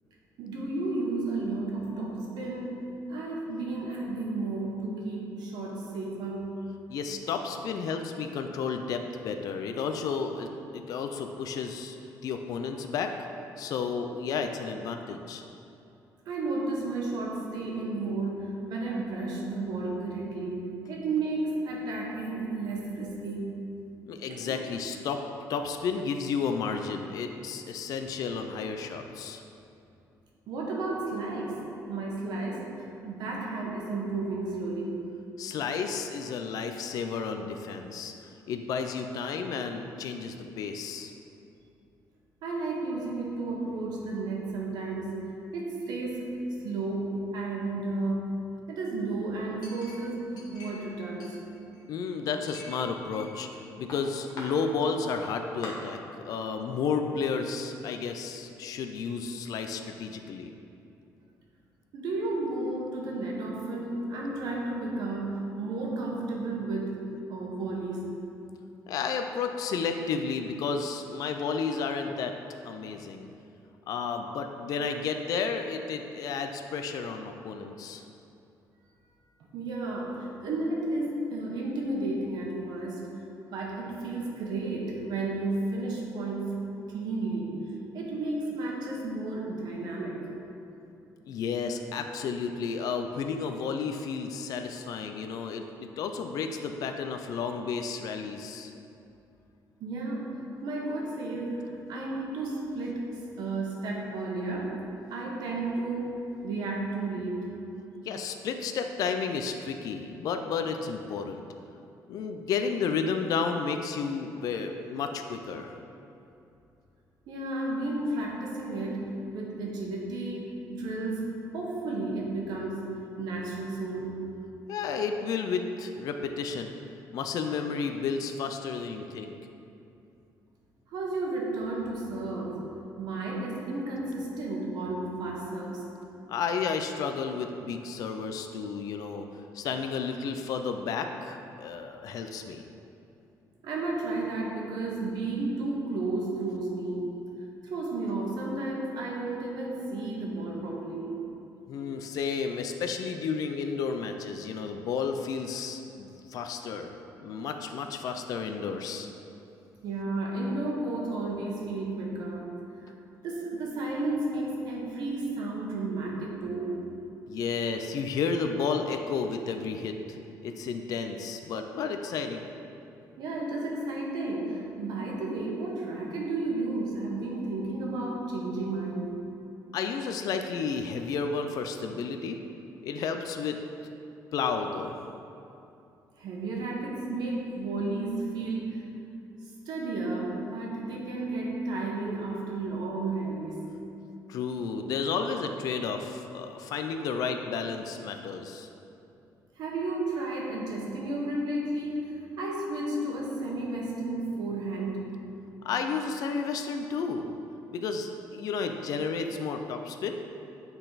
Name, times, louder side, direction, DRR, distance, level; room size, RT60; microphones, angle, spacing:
voice 1, 0.4-2.8 3.1-6.5 16.3-23.5 24.3-24.6 30.5-31.6 31.9-35.0 42.4-45.3 45.5-46.3 46.6-48.2 48.7-51.3 61.9-67.0 67.3-68.1 79.5-83.0 83.5-86.6 86.9-87.6 87.9-90.2 99.8-100.4 100.6-103.1 103.4-104.8 105.1-107.4 117.3-122.9 123.2-124.2 130.9-132.6 133.0-135.8 143.6-147.0 147.6-151.1 159.8-162.5 163.2-166.8 173.2-179.1 186.2-188.9 189.7-193.6 199.6-205.0, right 2 dB, 85° right, -2 dB, 1.2 m, -32 dB
voice 2, 6.9-10.5 10.7-12.0 12.2-13.3 13.6-15.4 24.1-25.2 25.5-29.4 35.4-41.1 51.9-56.0 56.2-60.5 68.9-72.3 72.6-73.3 73.9-78.0 91.3-98.7 108.0-111.4 112.1-115.7 124.7-126.7 127.1-129.3 136.3-142.6 151.7-156.9 157.2-159.1 167.3-170.2 170.4-172.5 179.7-182.4 182.8-183.6 184.3-185.0 194.3-198.7 205.6-207.4 207.7-210.1, left 5 dB, 60° left, 6 dB, 0.4 m, -32 dB
Chink clink, 49.6-50.9 51.2-52.0 52.5-53.6 53.9-54.5 55.1-55.2 55.6-55.7, left 3 dB, 75° left, 1.2 m, -45 dB
8.9 x 4.0 x 4.0 m, 2.7 s
cardioid pair, 180°, 7 cm